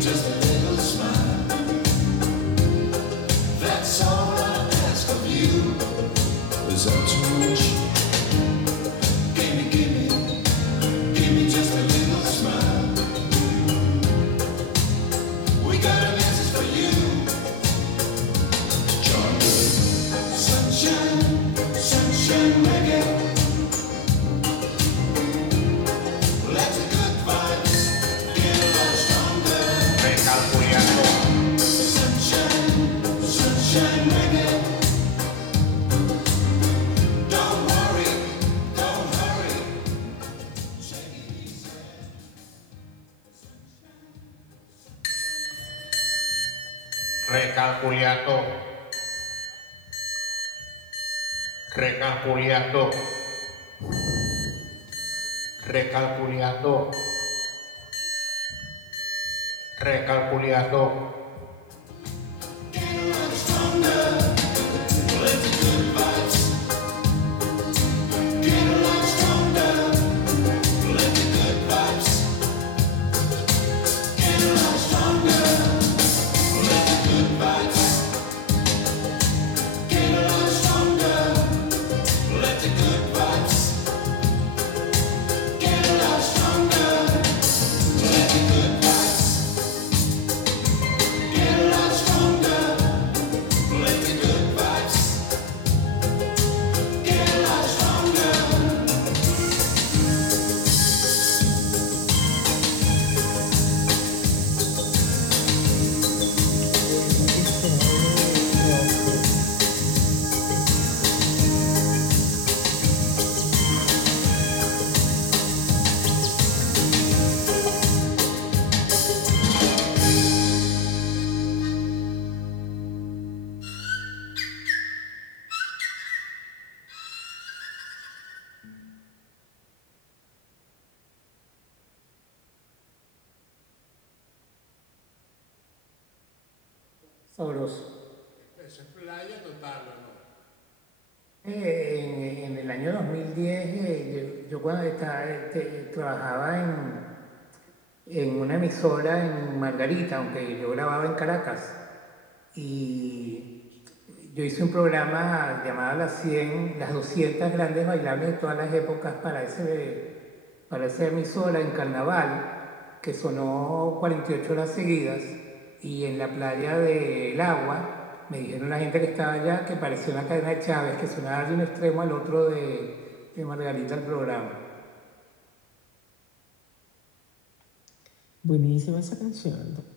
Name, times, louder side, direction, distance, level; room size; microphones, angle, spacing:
voice 1, 0.0-43.0 43.4-44.1 44.8-48.5 48.9-60.9 61.7-125.0 125.5-126.3 126.9-128.9 138.6-140.1, left 5 dB, 85° left, 2.6 m, -22 dB
Fearsome Ambience, 24.9-34.9, right 1 dB, 25° right, 2.1 m, -40 dB
sound 1, 99.3-118.0, right 10 dB, 80° right, 3.2 m, -31 dB
voice 2, 106.8-109.2 178.4-179.8, left 11 dB, 45° left, 0.6 m, -26 dB
voice 3, 137.4-137.8 141.4-147.0 148.1-151.7 152.5-153.5 154.1-160.0 160.7-162.4 163.0-165.3 165.8-167.9 168.3-172.9 173.4-174.5, right 2 dB, 5° right, 1.0 m, -27 dB
29.5 x 14.5 x 2.5 m
cardioid pair, 180°, 38 cm